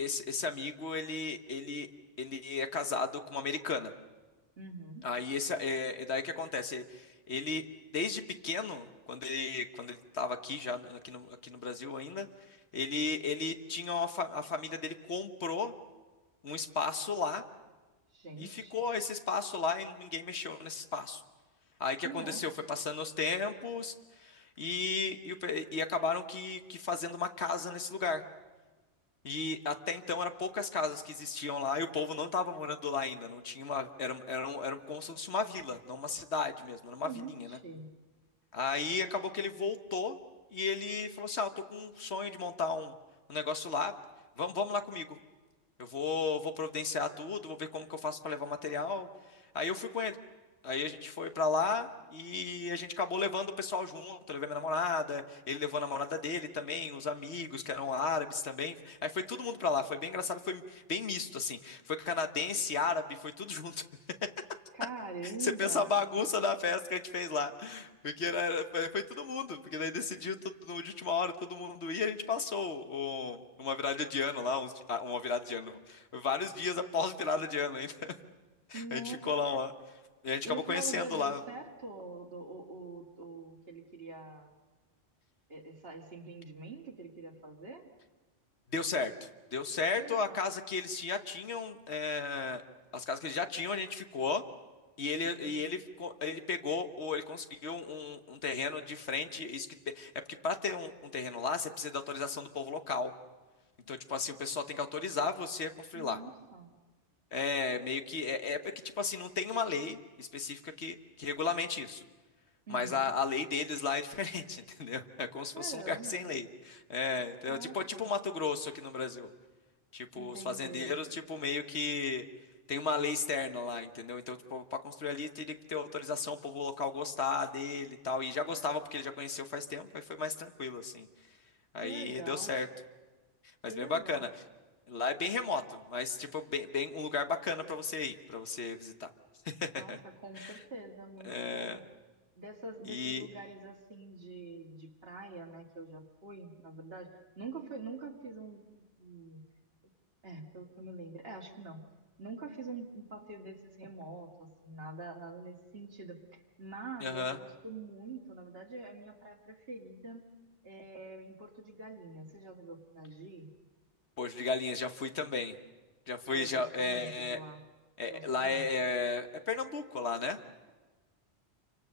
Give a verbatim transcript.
esse, esse amigo, ele, ele, ele é casado com uma americana. Uhum. Aí esse, é, é daí que acontece. Ele, desde pequeno, quando ele quando ele estava aqui já aqui no, aqui no Brasil ainda, ele ele tinha uma fa- a família dele comprou um espaço lá e Gente. ficou esse espaço lá e ninguém mexeu nesse espaço. Aí o que aconteceu? Foi Nossa. passando os tempos e, e, o pe- e acabaram que, que fazendo uma casa nesse lugar. E até então eram poucas casas que existiam lá e o povo não estava morando lá ainda. Não tinha uma, era, era, um- era como se fosse uma vila, não uma cidade mesmo, era uma vilinha, né? Gente. Aí acabou que ele voltou e ele falou assim: ah, eu tô com um sonho de montar um, um negócio lá, vamos, vamos lá comigo. Eu vou, vou providenciar tudo, vou ver como que eu faço para levar material. Aí eu fui com ele. Aí a gente foi para lá e a gente acabou levando o pessoal junto. Eu levei minha namorada, ele levou a namorada dele também, os amigos que eram árabes também. Aí foi todo mundo para lá, foi bem engraçado, foi bem misto assim. Foi canadense, árabe, foi tudo junto. Você pensa a Caramba. bagunça da festa que a gente fez lá. Porque era- era- foi todo mundo, porque daí decidiu tudo, de última hora, todo mundo ia, e a gente passou o- uma virada de ano lá, uns- ah, uma virada de ano, vários dias após a virada de ano ainda. A gente ficou lá, Nossa. lá, e a gente E no acabou final deu, conhecendo deu lá. certo do, o, o, o que ele queria, essa- esse empreendimento que ele queria fazer? Deu certo, deu certo. A casa que eles já tinham, é, as casas que eles já tinham, a gente ficou. E ele, e ele, ficou- ele pegou, ou ele conseguiu um, um terreno de frente. Isso que, é porque para ter um, um terreno lá, você precisa da autorização do povo local. Então, tipo assim, o pessoal tem que autorizar você a construir lá. Nossa. É meio que. É, é porque, tipo assim, não tem uma lei específica que, que regulamente isso. Mas a, a Uhum. lei deles lá é diferente, entendeu? É como se fosse um lugar Caramba. sem lei. É, então, tipo, tipo o Nossa. Mato Grosso aqui no Brasil. Tipo, os Entendi. fazendeiros, tipo, meio que tem uma lei externa lá, entendeu? Então, tipo, para construir ali teria que ter autorização, o povo local gostar dele e tal. E já gostava porque ele já conheceu faz tempo, aí foi mais tranquilo, assim. Que Aí deu legal. certo. Que Mas bem bacana. legal. Lá é bem remoto, mas tipo, bem, bem um lugar bacana para você ir, para você visitar. Nossa, com certeza, muito dessas, desses E lugares assim de, de praia, né, que eu já fui, na verdade, nunca fui, nunca fiz um, um- é, pelo que eu me lembro, é, acho que não, nunca fiz um, um passeio desses remotos, assim, nada, nada nesse sentido, mas eu aham. gosto muito, na verdade, é a minha praia preferida é em Porto de Galinhas. Você já ouviu falar de? Porto de Galinhas já fui também. Já fui, Eu já. gosto muito de É, lá, é- é- gosto lá é, muito. é, é Pernambuco, lá, né?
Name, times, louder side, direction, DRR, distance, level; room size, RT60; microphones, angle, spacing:
voice 1, 0.0-1.9 2.2-3.9 5.0-7.6 7.9-15.7 16.4-17.4 18.4-21.2 21.8-28.2 29.2-37.6 38.5-40.2 40.5-42.9 43.3-43.9 44.4-45.0 45.8-50.2 50.6-63.8 65.2-78.1 78.7-79.7 80.2-81.4 88.7-92.6 92.9-94.4 95.0-99.7 99.9-100.1 100.4-103.1 103.9-106.2 107.3-108.6 109.0-112.0 112.7-119.3 119.9-122.2 122.7-131.1 131.7-132.7 133.6-134.4 134.9-139.1 139.4-140.0 140.4-140.6 141.2-141.8 142.9-143.3 157.0-157.4 164.2-165.6 166.1-167.4 168.0-170.4, left 4 dB, 70° left, 8 dB, 1.5 m, -34 dB
voice 2, 4.6-5.1 18.1-18.9 22.0-22.4 37.0-37.9 64.7-66.2 78.7-79.3 80.4-84.5 85.5-87.8 90.0-90.4 95.4-95.6 105.9-106.7 112.7-113.1 115.5-116.3 117.4-118.1 120.1-121.0 131.8-132.5 133.7-134.3 139.7-140.0 140.2-141.8 142.4-149.4 150.2-151.8 152.2-160.2 160.6-163.5 166.3-167.6 168.1-168.6, right 3 dB, 55° right, 1 dB, 2.4 m, -45 dB
28.0 x 25.0 x 6.6 m, 1.3 s
omnidirectional pair, 1.2 m